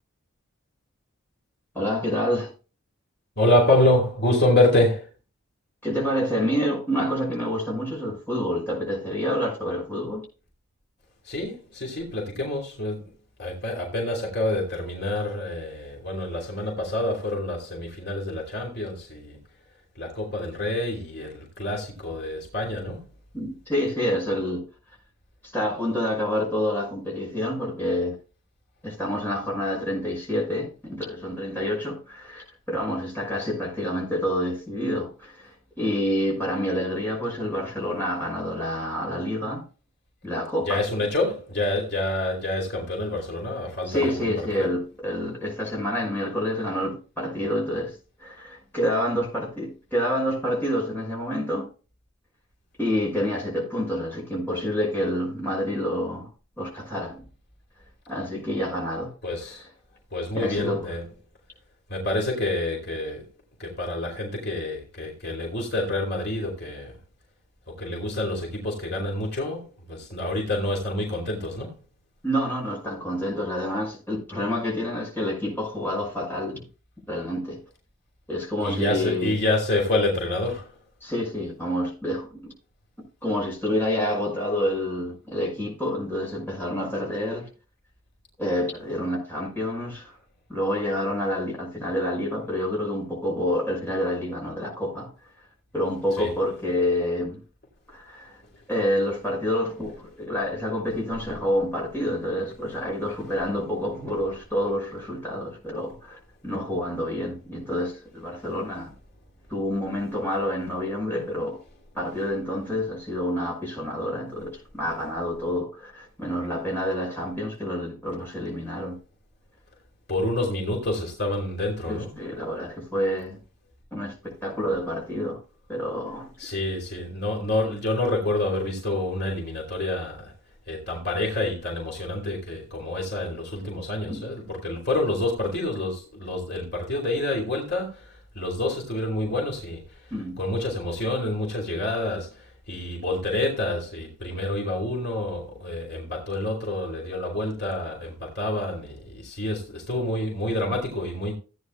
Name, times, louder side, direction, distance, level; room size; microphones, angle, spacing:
voice 1, 1.7-2.5 5.8-10.3 23.3-24.7 25.4-28.2 28.8-39.7 40.2-40.8 43.9-51.7 52.8-56.3 56.6-57.3 58.1-59.1 60.3-60.9 72.2-76.7 77.0-77.6 78.3-79.4 81.0-82.5 83.0-87.5 88.4-90.2 90.5-95.1 95.7-97.4 97.9-98.4 98.7-108.9 109.5-111.6 111.9-119.0 121.9-123.4 123.9-125.4 125.7-126.3 134.1-134.3 140.1-140.4, left 1 dB, 10° left, 5.8 m, -28 dB
voice 2, 3.4-5.1 11.2-13.1 13.4-19.4 19.9-23.0 40.6-44.7 59.2-59.7 60.1-61.0 61.9-63.3 63.6-67.0 67.7-71.7 78.6-80.7 96.1-96.3 120.1-122.1 126.4-130.3 130.7-151.3, left 1 dB, 50° left, 3.0 m, -27 dB
16.5 x 9.7 x 2.2 m
head